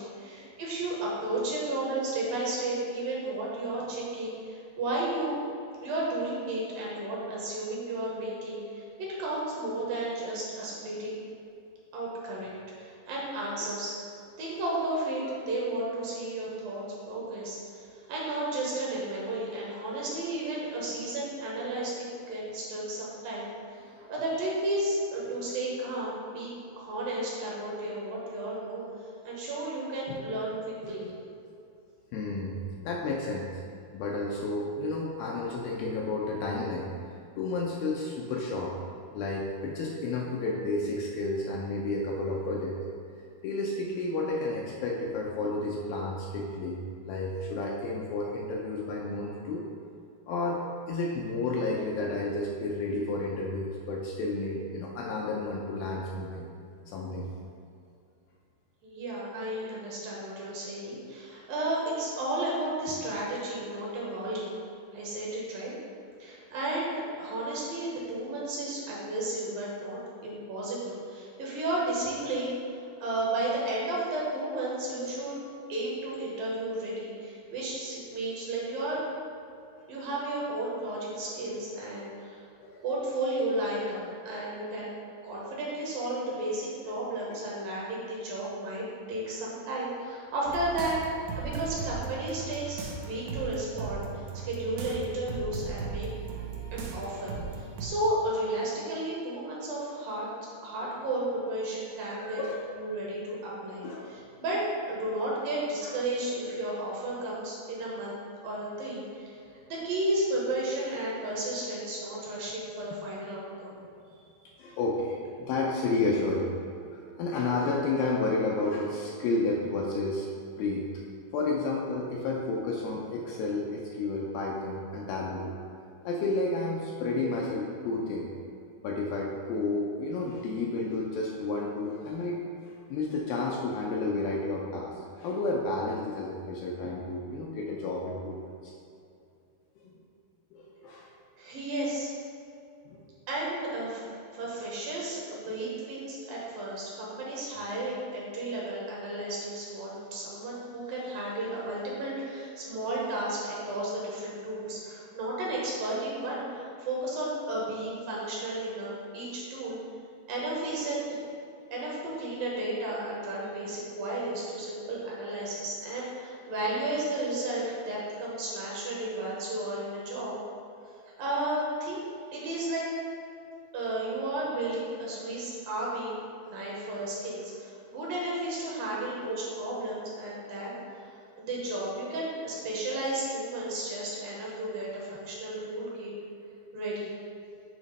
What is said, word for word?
If you approach a problem step by step, even what you're checking, why you you're doing it and what assuming you are making, it counts more than just a splitting out correct and answers. Think out of it. They want to see your thoughts progress and not just a memory. And honestly, even a seasoned analyst can stuck sometime. Uh, the trick is uh, to stay calm, be honest about your what you all know, and show you can learn quickly. Hmm, that makes sense. But also, you know, I'm also thinking about the timeline. Two months feels super short. Like, it's just enough to get basic skills and maybe a couple of projects. Realistically, what I can expect if I follow this plan strictly? Like, should I aim for interviews by month two? Or is it more likely that I'll just be ready for interviews but still need, you know, another month to land something? Something. Yeah, I understand what you're saying. Uh, it's all about the strategy, not a volume. I said it right. And honestly, the two months is aggressive but not impossible. If you are disciplined, uh, by the end of the two months, you should aim to interview ready, which s- means like you are you have your own project skills and portfolio lined up, and you can confidently solve the basic problems. And landing the job might take some time after that, uh, because companies takes week to respond, schedule the interviews and make an offer. So uh, realistically, two months of hard hardcore preparation can get you ready to apply. But uh, do not get discouraged if your offer comes in a month or three. The key is preparation and persistence, not rushing for the final outcome. Okay, that's reassuring. And another thing I'm worried about is skill depth versus breadth. For example, if I focus on Excel, S Q L, Python, and Tableau, I feel like I'm spreading myself too thin. But if I go, you know, deep into just one tool, I might miss the chance to handle a variety of tasks. How do I balance this as a fresher trying to, you know, get a job in two months? Yes, and uh, f- for freshers, breathe wins at first. Companies hiring entry level analysts want someone who can handle a multiple small tasks across the different tools. Not an expert in one, focus on uh, being functional in a, each tool. Enough isn't enough to clean a data and run basic queries to simple analysis and visualize the result. Depth comes naturally once you are in a job. Uh, think it is like uh, you are building a Swiss army knife for skills. Good enough is to handle most problems, and then the job. You can specialize two months just enough to get a functional toolkit ready.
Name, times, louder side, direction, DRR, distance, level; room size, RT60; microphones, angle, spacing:
voice 1, 0.0-5.4 5.8-11.2 11.9-12.5 12.8-14.0 14.4-26.5 26.8-28.9 29.2-31.1 58.8-64.5 64.9-65.7 66.2-75.4 75.7-79.0 79.9-82.4 82.8-84.0 84.3-85.0 85.2-96.1 96.7-100.3 100.6-102.4 102.7-108.2 108.4-109.3 109.7-113.8 141.4-142.1 143.3-144.1 144.3-159.8 160.3-161.0 161.7-170.3 171.2-172.0 172.3-172.9 173.7-176.1 176.4-186.1 186.7-187.1, right 1 dB, 70° right, -4 dB, 2.6 m, -33 dB
voice 2, 32.1-33.5 33.9-36.9 37.4-38.8 39.1-42.8 43.4-49.7 50.3-50.6 50.9-56.5 56.9-57.3 82.6-82.8 86.9-87.0 102.2-102.6 103.8-104.1 105.8-105.9 114.6-116.5 116.9-120.3 120.6-120.8 121.3-125.5 126.0-128.3 128.8-138.7 139.8-139.9 140.5-141.1 142.9-143.0, left 2 dB, 80° left, -2 dB, 2.2 m, -31 dB
sound 1, 90.5-97.9, right 5 dB, 90° right, 2.7 m, -37 dB
9.1 x 3.0 x 5.2 m, 2.6 s
omnidirectional pair, 4.6 m